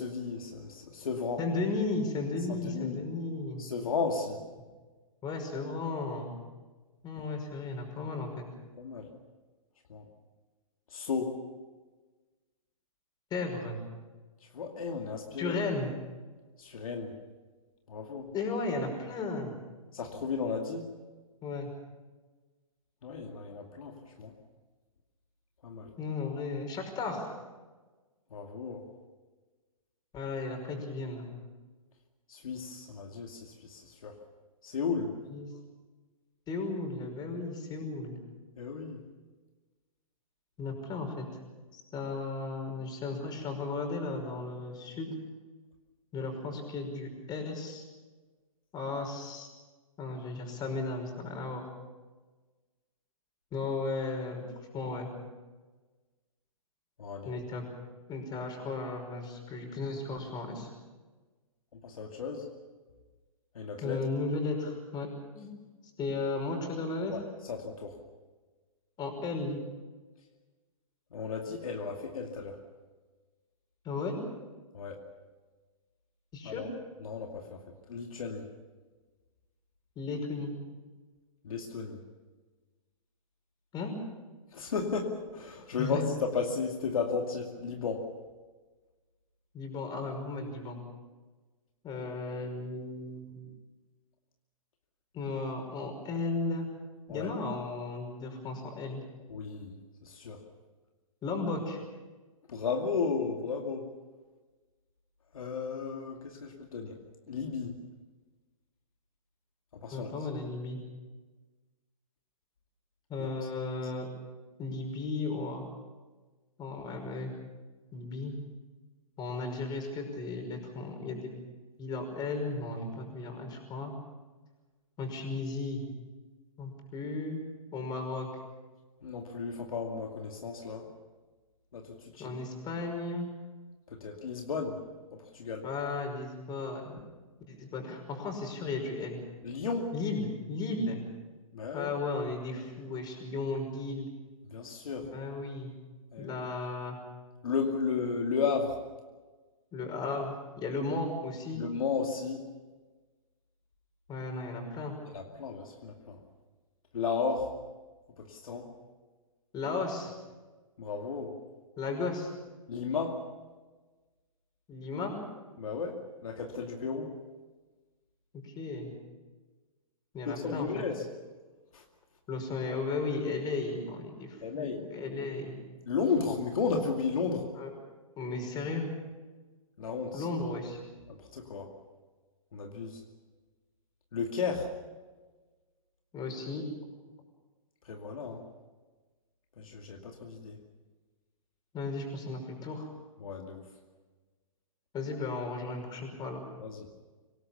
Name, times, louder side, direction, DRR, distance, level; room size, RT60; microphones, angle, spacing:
voice 1, 0.0-1.4 2.6-3.0 3.6-4.4 8.8-9.1 9.9-10.1 10.9-11.4 14.5-15.6 16.6-17.1 17.9-18.3 19.9-20.9 23.0-24.3 25.6-25.9 28.3-28.8 32.3-34.2 34.6-35.1 38.6-39.0 57.0-57.3 61.8-62.5 63.5-64.0 67.1-68.0 71.1-72.6 74.7-75.0 76.4-76.7 77.0-77.6 77.9-78.5 81.4-82.0 84.5-88.1 97.1-97.3 99.3-100.4 102.5-103.9 105.3-107.0 107.3-107.8 109.7-110.1 113.2-113.5 129.0-130.9 131.7-132.3 133.9-134.8 135.1-135.7 139.4-139.9 141.5-142.0 144.5-145.1 146.1-146.4 147.4-148.8 151.6-152.5 155.1-156.2 156.9-157.6 158.2-158.7 160.8-161.4 162.7-163.2 165.6-167.1 170.2-171.0 171.7-171.8 174.4-174.8 175.9-177.5 179.8-180.3 181.1-181.7 182.5-183.0 184.1-184.7 187.9-188.4 189.6-190.6 193.2-193.7 196.6-196.9, left 5 dB, 70° left, 2 dB, 2.5 m, -34 dB
voice 2, 1.4-3.7 5.2-6.4 7.0-8.5 13.3-13.8 15.4-15.9 18.3-19.5 21.4-21.7 26.0-27.3 30.1-31.3 35.3-35.5 36.5-38.2 40.6-41.3 41.7-45.1 46.1-47.8 48.7-49.5 50.0-51.6 53.5-54.4 54.7-55.1 57.3-57.6 58.1-60.7 63.8-65.5 66.0-67.2 69.0-69.6 73.8-74.2 76.3-76.6 80.0-80.5 83.7-83.9 85.8-86.1 89.5-90.8 91.8-93.4 95.1-96.7 97.1-99.0 101.2-101.8 109.9-110.8 113.1-114.1 114.6-115.6 116.6-117.3 117.9-118.3 119.2-121.3 121.8-123.9 125.0-125.8 126.6-127.4 127.7-128.3 132.2-133.3 135.6-137.0 137.5-139.2 139.9-141.0 141.7-144.1 145.0-145.7 146.2-147.0 149.7-151.6 154.1-155.0 159.5-160.1 161.8-162.3 164.7-165.1 168.3-168.9 170.1-170.8 172.3-175.6 177.6-177.7 178.2-178.9 180.1-180.8 186.1-186.7 191.7-192.9 194.9-196.4, left 3 dB, 25° left, 4 dB, 5.6 m, -35 dB
25.0 x 18.5 x 7.1 m, 1.3 s
hypercardioid pair, 125°, 18 cm